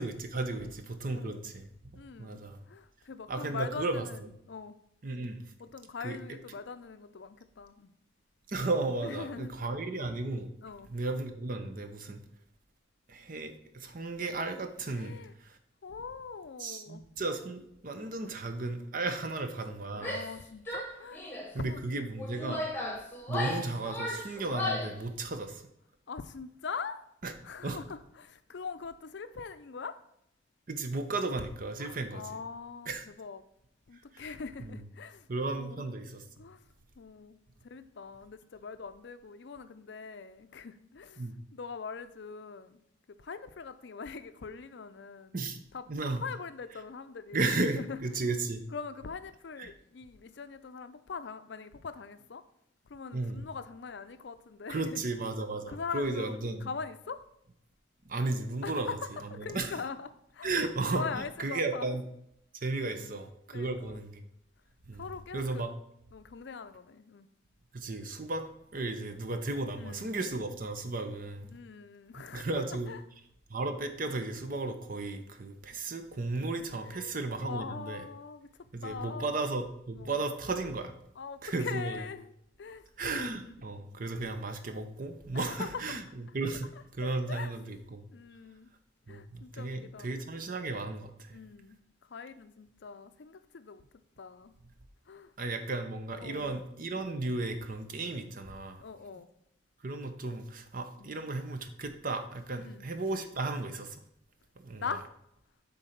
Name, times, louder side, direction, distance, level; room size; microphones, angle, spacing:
voice 1, 0.0-2.6 3.3-4.1 5.0-5.4 6.0-6.2 8.5-10.5 10.9-12.2 13.1-15.2 15.4-15.6 16.6-20.1 21.5-22.6 23.3-25.6 27.2-27.3 27.6-27.8 30.7-32.4 32.9-33.1 34.1-34.3 34.6-34.8 35.3-36.2 41.2-41.4 45.3-45.6 45.9-46.2 47.3-48.6 49.6-49.7 53.1-53.4 54.7-56.7 58.0-59.0 59.4-59.7 60.4-62.0 62.5-64.2 64.9-65.1 65.3-65.7 67.7-68.5 68.7-71.6 72.3-72.9 73.5-78.0 78.7-81.0 81.4-82.0 83.0-88.0 89.1-91.4 95.4-98.8 99.8-104.0 104.6-104.9, right 2 dB, 45° right, 0.8 m, -34 dB
voice 2, 1.1-1.5 1.9-2.4 2.7-4.8 5.6-7.9 9.0-9.5 10.6-10.9 14.9-15.3 15.8-17.1 18.2-18.4 20.0-21.3 21.6-21.9 22.4-23.0 26.1-27.0 27.4-30.0 31.8-33.4 33.9-35.3 35.6-35.8 36.4-36.6 37.0-37.4 37.6-42.8 43.2-45.3 45.7-45.8 46.2-48.0 48.7-52.4 52.9-55.0 55.7-57.2 58.6-60.7 60.9-61.9 62.9-63.1 63.5-64.0 64.9-65.7 66.1-67.3 69.7-70.2 71.5-73.0 76.8-78.5 78.8-79.4 80.0-80.2 81.2-82.3 82.6-82.9 83.5-83.6 85.3-85.8 87.0-87.6 88.1-88.7 89.1-90.1 91.3-91.8 92.1-93.8 94.2-94.5 95.1-95.3 96.2-96.5 98.8-99.3 101.0-101.1 102.6-102.8 104.7-105.1, left 5 dB, 60° left, 0.5 m, -42 dB
Female speech woman speaking / Yell, 19.9-20.4 20.7-21.5 22.2-25.0, left 1 dB, 10° left, 1.3 m, -35 dB
7.0 x 3.9 x 5.8 m
head